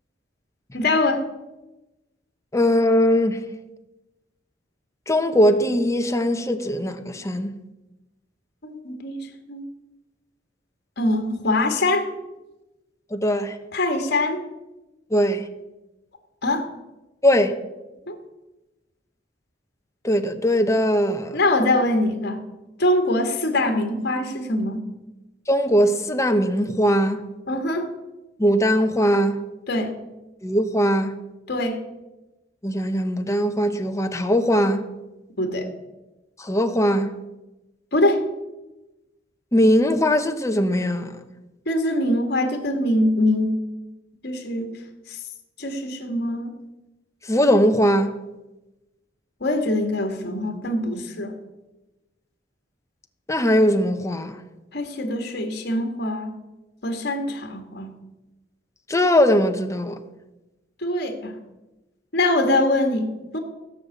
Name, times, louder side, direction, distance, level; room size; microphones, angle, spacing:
voice 1, 0.7-1.2 8.6-9.6 11.0-12.1 13.7-14.4 16.4-16.7 18.1-18.2 21.3-22.4 22.8-24.9 27.5-27.9 29.7-29.9 31.5-31.8 35.4-35.7 37.9-38.2 41.7-43.6 44.2-44.7 45.1-45.2 45.6-46.5 49.4-51.4 54.7-56.3 56.8-58.0 60.8-61.3 62.1-63.4, left 1 dB, 60° left, 1.9 m, -23 dB
voice 2, 2.5-3.4 5.1-7.5 13.1-13.6 15.1-15.4 17.2-17.6 20.0-21.4 25.5-27.2 28.4-29.4 30.4-31.1 32.6-34.8 36.4-37.1 39.5-41.1 47.3-48.1 53.3-54.4 58.9-60.0, equal, 15° left, 1.0 m, -20 dB
16.5 x 5.7 x 8.4 m
head